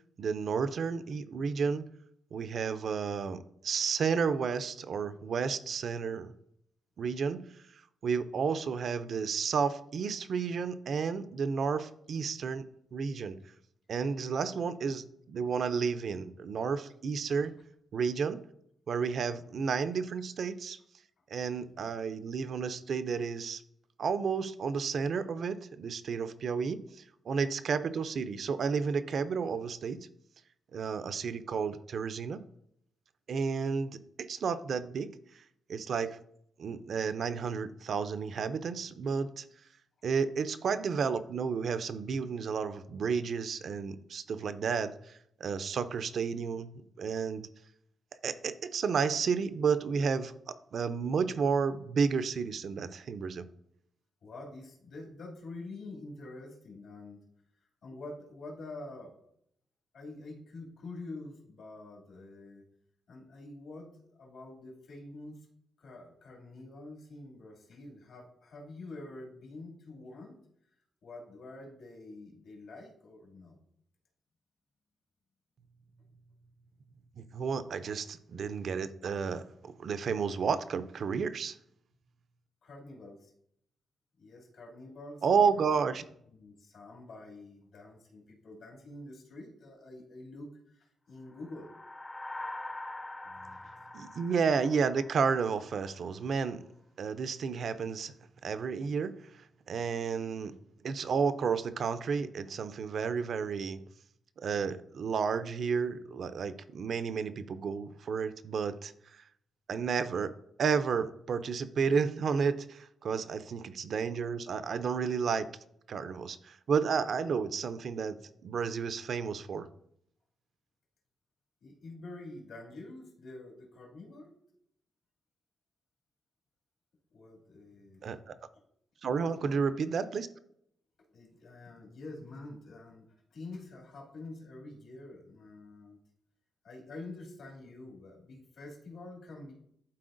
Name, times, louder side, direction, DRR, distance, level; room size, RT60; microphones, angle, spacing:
voice 1, 0.2-1.8 2.3-6.3 7.0-7.4 8.0-13.4 13.9-17.5 17.9-18.4 18.9-20.8 21.3-23.6 24.0-26.8 27.3-30.1 30.7-32.4 33.3-35.1 35.7-36.2 36.6-39.4 40.0-47.5 48.2-53.5 77.2-81.6 85.2-86.0 93.9-96.6 97.0-98.1 98.4-99.1 99.7-100.6 100.8-103.8 104.4-109.2 109.7-110.3 110.6-115.5 115.9-118.2 118.4-119.7 128.0-128.3 129.0-130.3, right 6 dB, 55° right, 12 dB, 0.4 m, -32 dB
voice 2, 54.2-57.2 57.8-59.1 59.9-62.6 63.1-65.5 65.8-70.4 71.0-73.6 77.8-77.9 82.6-83.3 84.2-86.0 86.4-91.7 93.2-93.7 113.0-113.3 121.6-124.3 127.1-128.1 128.5-128.6 129.2-129.6 131.1-136.0 136.6-139.5, left 2 dB, 70° left, -2 dB, 2.3 m, -47 dB
sound 1, 91.3-95.9, left 1 dB, 15° left, 0.4 m, -44 dB
11.5 x 4.2 x 2.5 m, 0.72 s
cardioid pair, 135°, 0 cm